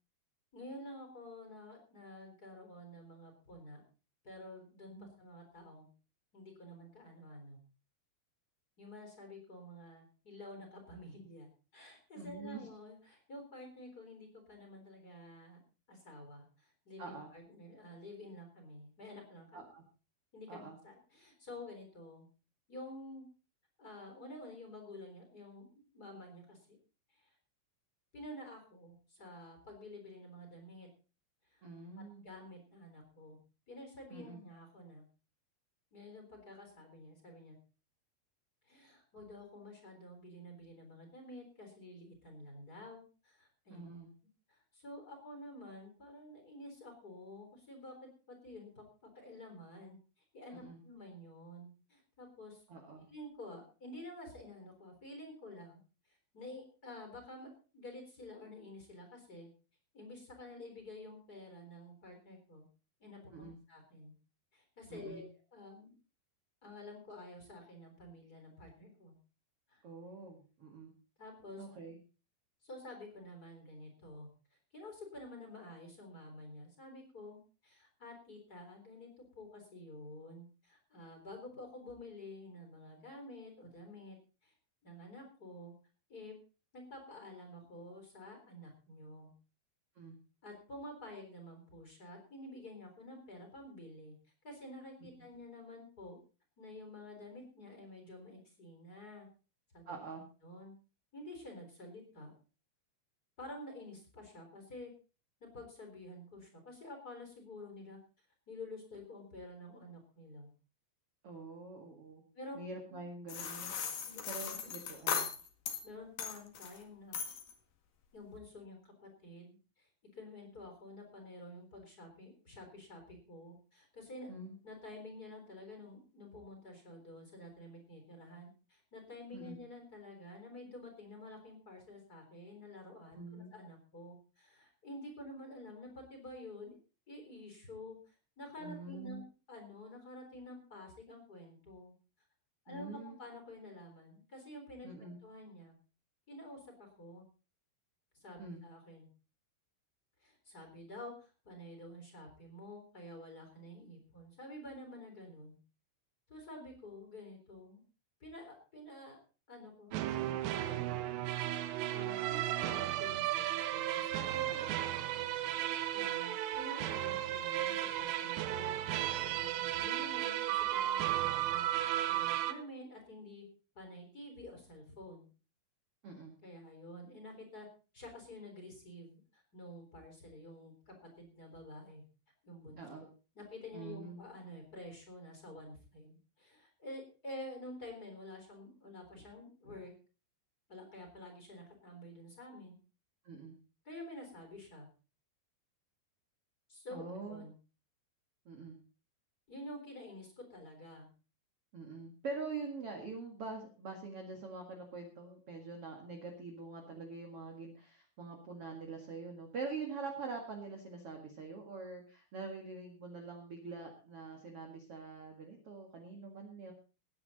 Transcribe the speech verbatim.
Ngayon lang ako na nagkaroon ng mga puna, pero dun pa sa mga taong hindi ko naman kaano-ano. Yung masasabi ko mga hilaw na kapamilya. Kasi alam Hmm. mo, yung partner ko hindi ko pa naman talaga asawa, live-in Oo. partner, ah, live-in lang kami, may anak lang kami, Oo. hindi kami Oo. kasal. So ganito, yung, ah, unang-una yung magulang niya, yung mama niya kasi pinuna ako sa pagbili-bili ng mga damit at Hmm. gamit ng anak ko. Pinagsabihan Mm. niya ako na ganito pagkakasabi niya, sabi niya "Wag daw ako masyadong bili ng bili ng mga damit kasi liliitan lang daw." Ayan. Mm. So ako naman parang nainis ako, kasi bakit pati yun pa pakialaman, eh, anak ko Mm. naman yun. Tapos Oo. feeling ko, hindi naman sa inaano ko, feeling ko lang nai ah, baka ma galit sila or nainis sila kasi imbes sa kanila ibigay yung pera ng partner ko, eh, napupunta Mm. sa'kin. Kasi, Mm. um, ang alam ko ayaw sa'kin ng pamilya ng partner ko. Oh, mm. Tapos, Okey. so sabi ko naman ganito, kinausap ko naman ng maayos yung mama niya, sabi ko, "Ah, tita ganito po kasi yun, ah, bago po ako bumili ng mga gamit o damit ng anak ko, eh, nagpapaalam ako sa anak niyo. Hmm. At pumapayag naman po siya at binibigyan niya ako ng pera pambili. Kasi nakikita Mm. niya naman po na yung mga damit niya, eh, medyo maiksi na." Sabi ko Oo. gano'n. Hindi siya nagsalita. Parang nainis pa siya kasi napagsabihan ko siya, kasi akala siguro nila nilulustoy ko ang pera ng anak nila. Oh, oo. Pero Mahirap nga yung gano'n 'no. Pero sige po, ano? Meron pa ngang time na yung bunso niyang kapatid, ikinuwento ako na panay raw yung pag-shopee shopee-shopee ko. Kasi Hmm. na-timing niya lang talaga nung nung pumunta siya do'n sa dati naming tinitirahan, na-timingan Mm. niya lang talaga na may dumating na malaking parcel sa'kin na laruan para Hmm. sa anak ko. Eh, hindi ko naman alam na pati ba yun i-issue. Nakarating ng Hmm. ano, nakarating ng Pasig ang kuwento. Alam mo ba kung Hmm. paano ko yun nalaman? Kasi yung Mm. pinagkuwentuhan niya, kinausap ako. Sabi Hmm. sa'kin sabi daw, panay daw ang Shopee mo kaya wala ka naiipon. Sabi ba naman na gano'n. So sabi ko ganito, pina pina-ano ko ah, pinapaliwanag ko sa'yo, sabi ko ah, pinapaalam ko naman sa partner ko na wag kang bumili kasi kakatuwa lang ng anak namin at hindi panay T V o cellphone. Mm. Kaya ayun, eh, nakita siya kasi yung nag-receive nung parcel, eh, yung kapatid na babae, yung Oo. bunso. Nakita niya yung Hmm. pa ano, eh, presyo nasa one five. Eh eh, nung time na yun wala siyang wala pa siyang work, pala kaya palagi siya nakatambay dun sa'min. Mm. Kaya may nasabi siya. So Oh. ayun. Mm. Yun yung kinainis ko talaga. Mm. Pero yun nga, yung bas base nga diyan sa mga kinukuwento medyo na negatibo nga talaga yung mga gin mga puna nila sa'yo 'no. Pero yun harap-harapan nila sinasabi sa'yo or naririnig mo nalang bigla na sinabi sa ganito, kanino man 'yon?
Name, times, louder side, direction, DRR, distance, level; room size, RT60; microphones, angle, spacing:
voice 1, 0.5-3.8 4.2-5.9 6.3-7.6 8.8-15.6 15.9-19.7 20.3-22.3 22.7-23.3 23.8-25.7 25.9-26.8 27.2-27.3 28.1-30.9 31.5-31.6 31.9-33.4 33.7-35.0 35.9-37.6 38.7-43.8 44.5-48.8 49.2-50.0 50.3-52.6 53.1-55.8 56.3-59.5 59.9-62.7 63.0-64.1 64.5-65.9 66.6-69.2 69.7-69.8 71.2-71.7 72.6-74.3 74.7-84.2 84.4-84.5 84.8-85.7 86.1-86.4 86.7-89.3 90.4-94.1 94.4-96.2 96.6-99.3 99.7-100.0 100.4-100.7 101.1-102.3 103.4-104.9 105.4-108.0 108.5-110.5 112.3-112.6 114.0-114.7 115.8-117.2 118.1-119.9 120.1-124.3 124.6-136.8 137.1-139.2 139.5-141.9 142.7-145.8 146.3-147.2 148.1-149.1 150.2-155.6 156.3-157.8 158.2-159.2 159.5-161.3 161.9-164.4 164.7-164.9 165.6-173.4 173.7-175.3 176.4-177.7 177.9-182.0 182.4-183.1 183.3-189.9 190.7-192.8 193.8-194.9 196.7-197.5 199.5-201.1, left 1 dB, 20° left, 4 dB, 3.7 m, -50 dB
voice 2, 12.2-12.7 17.0-17.3 19.5-19.8 20.5-20.8 31.6-32.2 34.1-34.4 43.7-44.1 50.5-50.8 52.7-53.0 63.3-63.5 64.9-65.2 69.8-70.9 71.6-72.0 90.0-90.2 99.8-100.2 111.2-112.2 112.5-113.7 114.2-115.3 124.3-124.5 129.3-129.6 133.1-133.5 138.6-139.2 142.7-143.2 144.8-145.2 148.4-148.6 164.5-164.8 176.0-176.3 182.7-183.0 183.7-184.2 193.2-193.6 196.9-197.4 198.4-198.8 201.7-216.7, right 4 dB, 55° right, 3 dB, 1.6 m, -45 dB
Bag of chainmail chunks, 113.3-115.8 116.2-116.8 117.1-117.5, left 7 dB, 55° left, 3.1 m, -38 dB
sound 1, 159.9-172.5, right 13 dB, 85° right, 3.5 m, -34 dB
19.0 x 9.8 x 4.2 m, 0.35 s
omnidirectional pair, 5.7 m